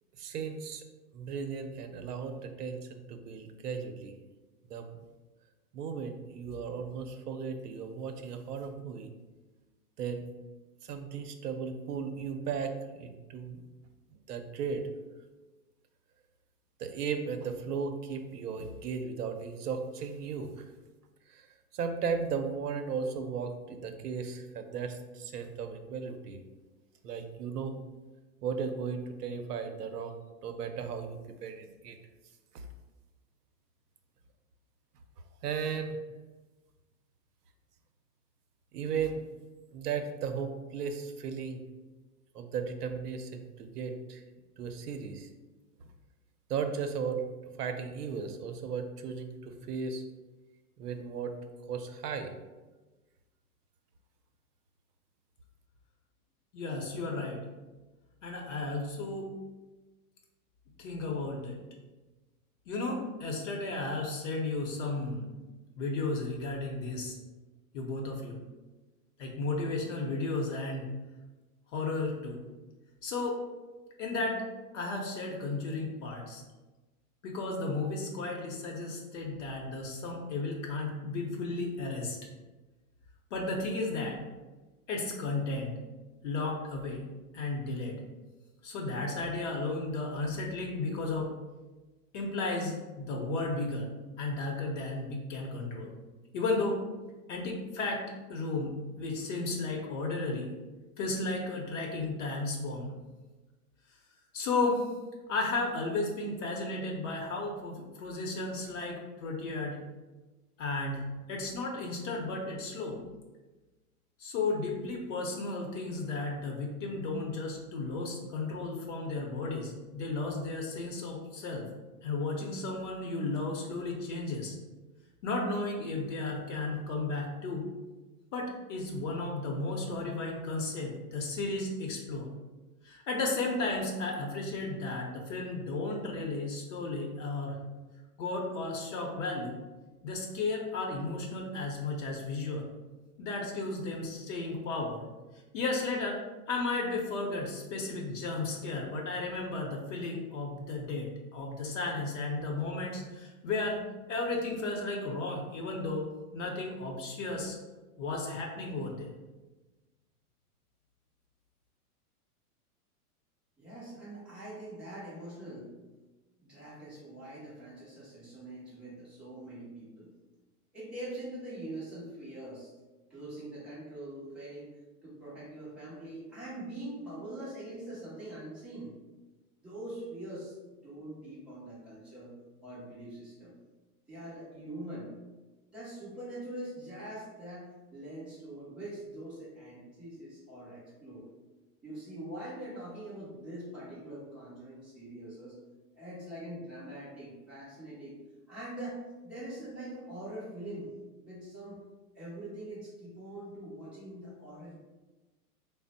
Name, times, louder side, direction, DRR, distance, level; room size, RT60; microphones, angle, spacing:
voice 1, 0.2-0.8 1.1-4.1 4.7-4.9 5.7-9.1 10.0-10.2 10.8-13.6 14.1-14.8 16.8-20.6 21.3-21.5 21.7-26.4 27.0-27.8 28.4-30.2 30.4-32.0 35.4-36.0 38.7-39.2 39.7-41.6 42.3-44.2 44.6-45.3 46.5-47.2 47.6-50.0 50.8-51.3 51.7-52.3, right 6 dB, 85° right, 7 dB, 0.6 m, -36 dB
voice 2, 56.5-57.4 58.2-59.3 60.8-61.6 62.7-65.4 65.8-67.2 67.7-68.4 69.2-70.9 71.7-72.4 73.0-73.4 74.0-74.4 74.7-76.4 77.2-82.2 83.3-84.2 84.9-85.7 86.2-87.1 87.3-88.0 88.6-91.3 92.1-93.9 94.2-95.9 96.3-96.8 97.3-98.0 98.3-100.5 101.0-103.0 104.3-104.9 105.3-109.8 110.6-113.0 114.2-121.7 122.0-124.6 125.2-127.6 128.3-132.3 132.8-137.6 138.2-139.6 140.0-142.7 143.2-145.1 145.5-146.2 146.5-153.8 154.1-156.1 156.3-157.6 158.0-159.1, left 3 dB, 55° left, 0 dB, 0.7 m, -34 dB
voice 3, 163.6-165.7 166.4-170.1 170.7-172.7 173.1-174.7 175.0-178.9 179.6-180.5 180.8-182.3 182.6-183.5 184.1-185.1 185.7-191.3 191.8-195.5 196.0-198.1 198.5-200.9 201.2-201.8 202.1-204.8, right 1 dB, 5° right, -9 dB, 0.3 m, -43 dB
3.3 x 2.0 x 3.9 m, 1.2 s
hypercardioid pair, 130°, 46 cm